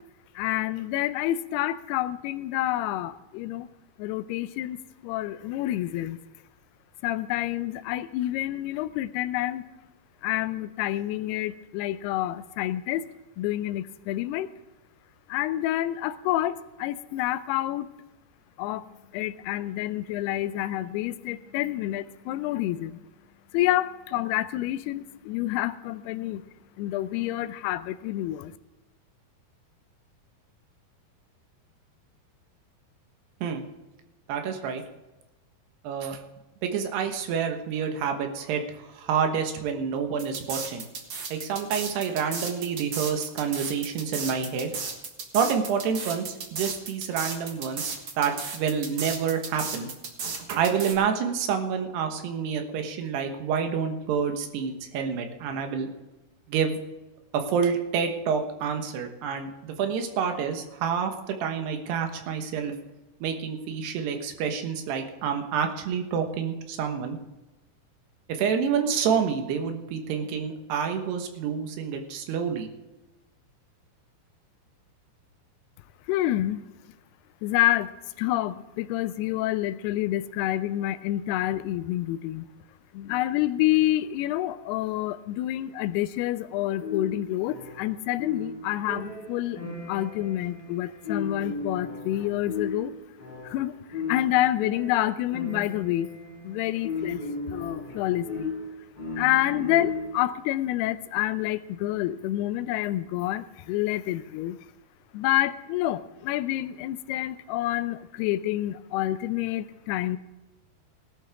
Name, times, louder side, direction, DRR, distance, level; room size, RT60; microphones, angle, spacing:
voice 1, 0.4-3.7 4.0-6.2 7.0-9.6 10.2-13.0 13.4-14.5 15.3-17.9 18.6-18.9 19.1-23.0 23.5-26.4 26.8-28.5 76.1-76.6 77.4-77.9 78.2-82.5 82.9-89.6 89.9-92.9 93.4-96.1 96.4-98.6 99.2-104.6 105.1-110.2, left 14 dB, 85° left, 13 dB, 2.6 m, -28 dB
voice 2, 34.3-34.8 35.8-36.2 36.6-40.9 41.3-44.7 45.3-49.9 50.2-55.9 56.5-56.8 57.3-62.7 63.2-67.2 68.3-72.7, right 7 dB, 80° right, 5 dB, 3.3 m, -28 dB
sound 1, 40.2-50.9, right 5 dB, 65° right, 1.1 m, -34 dB
sound 2, 86.8-100.3, left 4 dB, 20° left, 1.1 m, -36 dB
18.0 x 11.5 x 3.5 m, 1.1 s
omnidirectional pair, 4.7 m